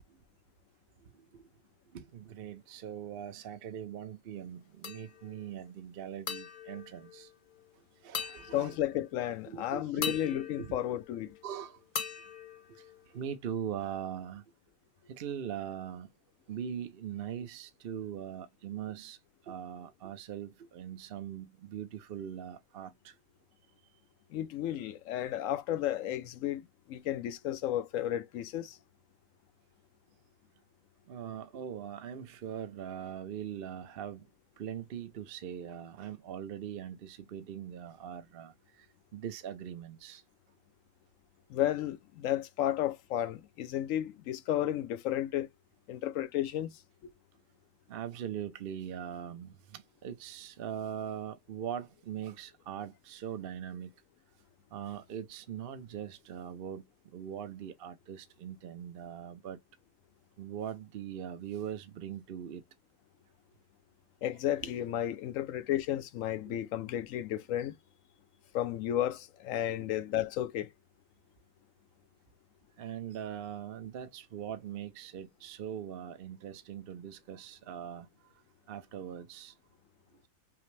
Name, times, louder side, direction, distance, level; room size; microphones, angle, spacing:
voice 1, 1.9-7.3 8.0-8.8 9.5-10.8 11.4-11.8 12.8-12.9 13.1-14.4 15.1-16.1 16.5-19.2 19.4-23.1 31.1-34.2 34.6-38.9 39.1-40.2 47.9-53.9 54.7-56.8 57.1-59.6 60.4-62.6 64.6-64.7 66.5-66.6 69.6-69.9 72.8-78.1 78.7-79.5, right 9 dB, 55° right, 0.7 m, -41 dB
Metallic Ting, 4.8-5.4 6.3-7.7 8.1-9.2 10.0-11.5 12.0-13.4, left 7 dB, 40° left, 0.8 m, -41 dB
voice 2, 8.5-11.3 24.3-28.8 41.5-45.5 45.9-46.7 64.2-67.7 68.5-70.7, left 12 dB, 70° left, 0.9 m, -33 dB
5.8 x 2.0 x 3.2 m
omnidirectional pair, 1.5 m